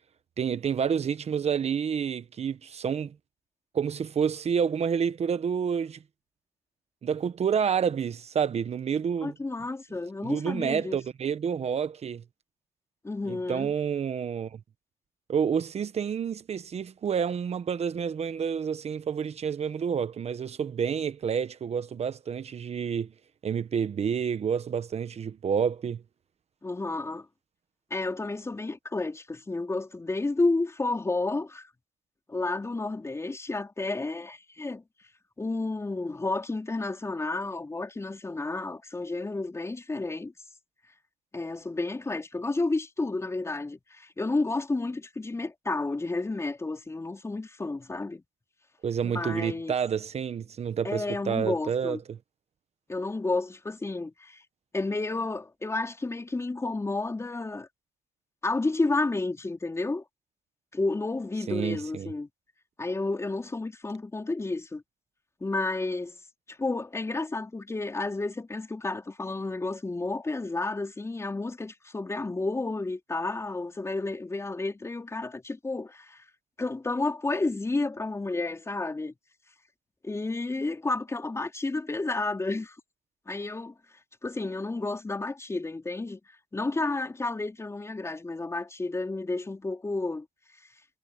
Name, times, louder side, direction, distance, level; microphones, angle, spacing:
voice 1, 0.4-3.1 3.7-6.0 7.0-9.3 10.2-12.2 13.3-14.6 15.3-23.1 23.4-26.0 48.8-52.2 61.5-62.1, right 7 dB, 40° right, 1.1 m, -29 dB
voice 2, 9.2-11.0 13.0-13.7 26.6-27.3 27.9-31.7 32.3-34.8 35.4-40.3 41.3-48.2 49.0-49.7 50.8-52.0 52.9-54.4 54.7-57.7 58.4-60.0 60.7-62.3 62.8-64.8 65.4-66.2 66.5-76.2 76.6-79.1 80.0-82.8 83.3-83.7 84.2-90.3, left 3 dB, 15° left, 4.4 m, -31 dB
cardioid pair, 110°, 17 cm